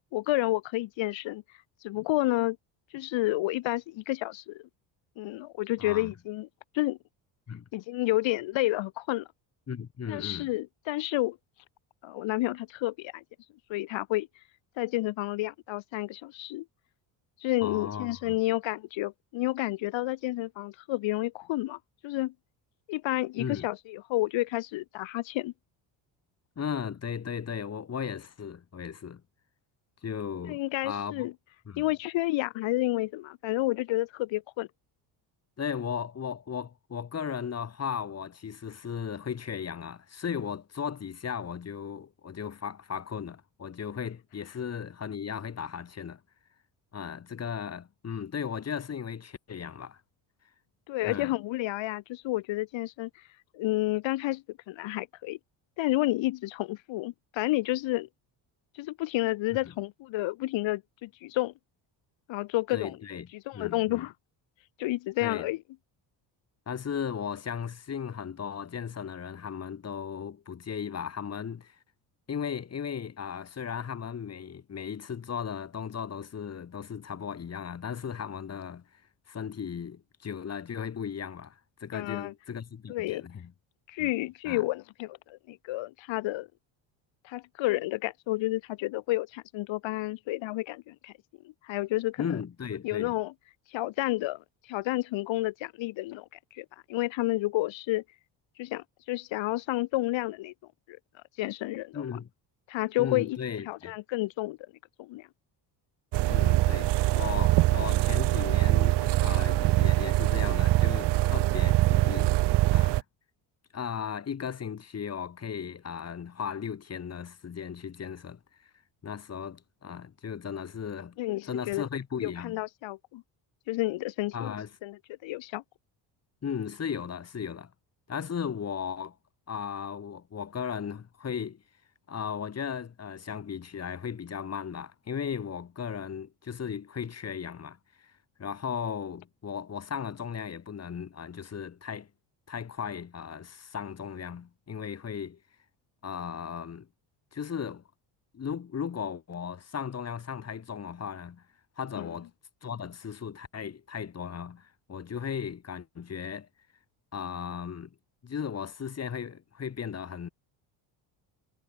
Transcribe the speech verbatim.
我个人我可以健身，只不过呢，就是我一般是一个小时，嗯，我就觉得已啊，经就是嗯已经有点累了和困了。嗯嗯但嗯是但是我呃我男朋友他特别爱健身，所以他会在健身房两到三个小时。就是你健身，哦，你有感觉，你有感觉到在健身房特别容易困吗？就是一般一个嗯小时以后，我就会开始打哈欠。嗯，对对对，我我也是，我也是，就这应该啊，是因为嗯。缺氧还是因为什么？反正我就觉得特别困。对，我我我我个人的话，我其实是会缺氧啊，所以我做几下我就我就发发困了，我就会也是和你一样会打哈欠的。啊，这个嗯，对，我觉得是因为缺氧吧。对，而且很嗯无聊呀。就是我觉得健身，嗯，刚开始可能还可以，但如果你一直重复，反正你就是就是不停的只是在嗯，重复的不停的就举重，然后做各种对对，举重的动作，嗯嗯，就一直这样而对。已。但是我相信很多健身的人，他们都不介意吧？他们因为因为啊、虽然他们每每一次做的动作都是都是差不多一样啊，但是他们的身体久了就会不一样吧？这个就嗯，这个是重点。对，据据啊，我男朋友的那个他的他个人的感受，就是他觉得会有产生多巴胺，所以他会感觉很开心。还有就是可能嗯，对对，有那种挑战的挑战成功的奖励的那种感觉吧。因为他们如果是就想就想要上重量的那种人呃健身人的话，嗯他就会嗯，一直对对。挑战更重的那个重量。嗯，对，我我前几年啊、也也是这样的，就特别激励啊啊、一个星期我可以啊、花六天的时间去健身，那时候啊、就真的是那你是觉得真的是会不一样有看到效果，就是你的身体你啊、是真的觉得有效果。嗯，是有的，是有的，但是我啊、我我个人会啊、我觉得呃，相比起来会比较慢吧，因为我个人就是会缺氧嘛，然后我我上了重量也不能啊、就是太太快啊、上重量，因为会啊、就是如如果我上重量上太重的话呢，或者我嗯。做的次数太太多了。我就会感觉，啊、就是我视线会会变得很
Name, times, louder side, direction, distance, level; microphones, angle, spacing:
voice 1, 0.1-1.4 1.8-2.6 2.9-4.7 5.2-6.5 6.7-7.0 7.7-9.3 10.1-11.4 12.0-13.2 13.7-14.3 14.8-16.6 17.4-22.3 22.9-25.5 30.5-31.3 31.8-34.7 50.9-53.1 53.5-55.4 55.8-58.1 58.7-61.5 62.3-63.0 63.3-64.1 64.8-65.6 81.9-82.3 82.9-83.2 83.9-86.5 87.2-91.1 91.4-92.3 92.8-93.3 93.7-98.0 98.6-100.5 100.9-101.0 101.4-102.0 102.7-103.4 103.6-104.6 105.0-105.3 121.2-121.8 122.2-123.2 123.7-124.5 124.8-125.6 152.0-152.1, left 18 dB, 85° left, 6.7 m, -30 dB
voice 2, 5.8-6.1 7.5-7.6 9.7-10.5 17.6-18.4 23.4-23.7 26.6-29.2 30.0-31.3 31.7-31.8 35.6-46.2 46.9-50.0 51.0-51.3 62.7-63.3 63.5-64.1 65.2-65.5 66.7-71.8 72.3-79.0 79.3-83.5 84.0-84.1 84.4-84.6 92.2-93.2 101.9-102.3 103.0-104.0 106.3-112.3 112.7-113.0 113.7-118.7 119.0-121.2 121.5-122.6 124.3-124.7 126.4-127.7 128.1-129.2 129.5-131.6 132.1-138.1 138.4-142.1 142.5-145.4 146.0-146.9 147.3-147.8 148.3-151.4 151.8-152.3 152.6-156.5 157.1-157.9 158.2-160.3, left 7 dB, 35° left, 7.3 m, -36 dB
sound 1, 106.1-113.0, right 17 dB, 65° right, 1.3 m, -23 dB
cardioid pair, 145°, 44 cm